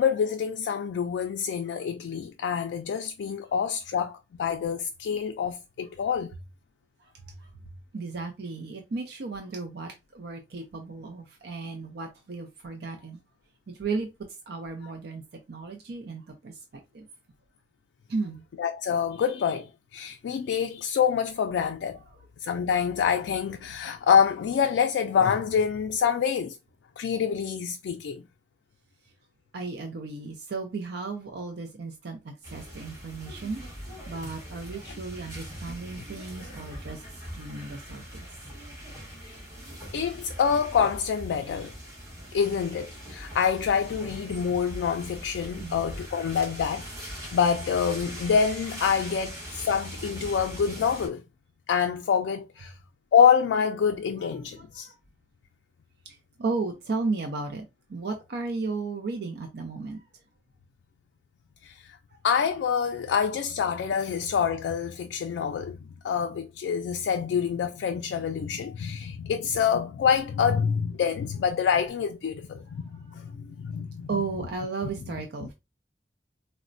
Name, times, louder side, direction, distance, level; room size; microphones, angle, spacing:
voice 1, 0.0-6.3 18.6-22.0 22.4-26.6 27.0-28.2 34.8-34.9 36.0-36.1 39.9-41.7 42.3-51.2 51.7-52.7 53.1-54.9 61.6-62.0 62.2-65.8 66.0-74.2, left 7 dB, 85° left, 0.3 m, -26 dB
voice 2, 7.0-7.5 7.9-13.2 13.7-14.1 14.5-15.2 15.5-16.6 16.9-17.1 18.1-18.4 29.5-37.0 37.3-38.2 40.0-40.1 45.6-45.8 54.2-55.0 56.1-57.6 57.9-60.0 73.1-73.2 74.1-75.5, right 4 dB, 65° right, 0.5 m, -35 dB
sound 1, 32.4-51.1, equal, 20° right, 1.4 m, -41 dB
4.0 x 2.1 x 2.5 m
head